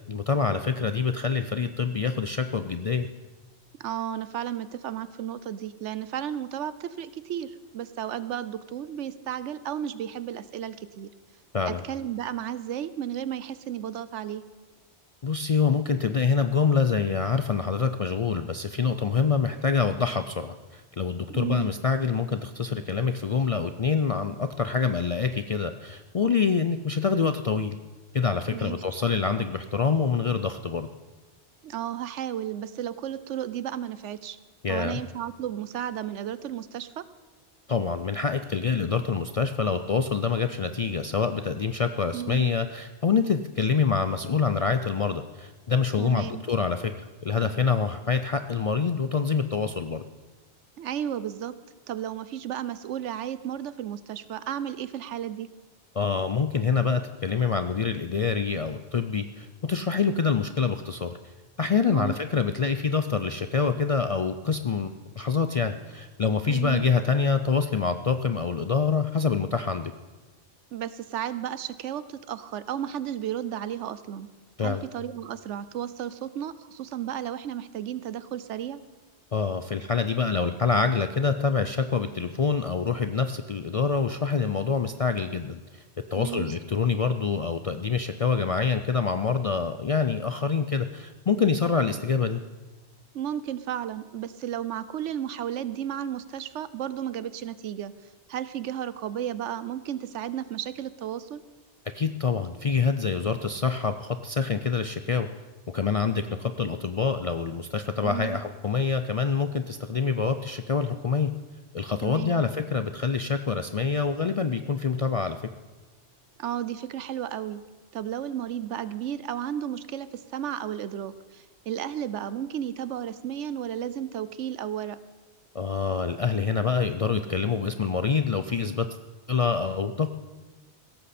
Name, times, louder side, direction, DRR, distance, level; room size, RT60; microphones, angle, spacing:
voice 1, 0.1-3.1 11.5-11.8 15.2-27.8 28.1-30.9 34.6-35.0 37.7-46.9 47.2-50.0 55.9-61.1 61.6-69.9 74.6-74.8 79.3-85.8 86.1-92.4 101.9-105.3 105.7-111.3 111.7-115.4 125.5-128.9 129.3-130.1, left 5 dB, 55° left, 9 dB, 0.4 m, -26 dB
voice 2, 3.8-11.1 11.7-14.4 21.3-21.7 28.5-28.8 31.6-34.4 34.7-37.0 42.1-42.5 46.0-46.5 50.8-51.6 51.9-55.5 61.9-62.2 66.5-66.9 70.7-74.3 74.6-78.8 86.1-86.5 93.1-97.9 98.3-101.4 108.0-108.4 112.0-112.4 116.4-117.6 117.9-125.0, right 10 dB, 90° right, 15 dB, 1.0 m, -33 dB
16.5 x 13.5 x 4.3 m, 1.2 s
omnidirectional pair, 1.2 m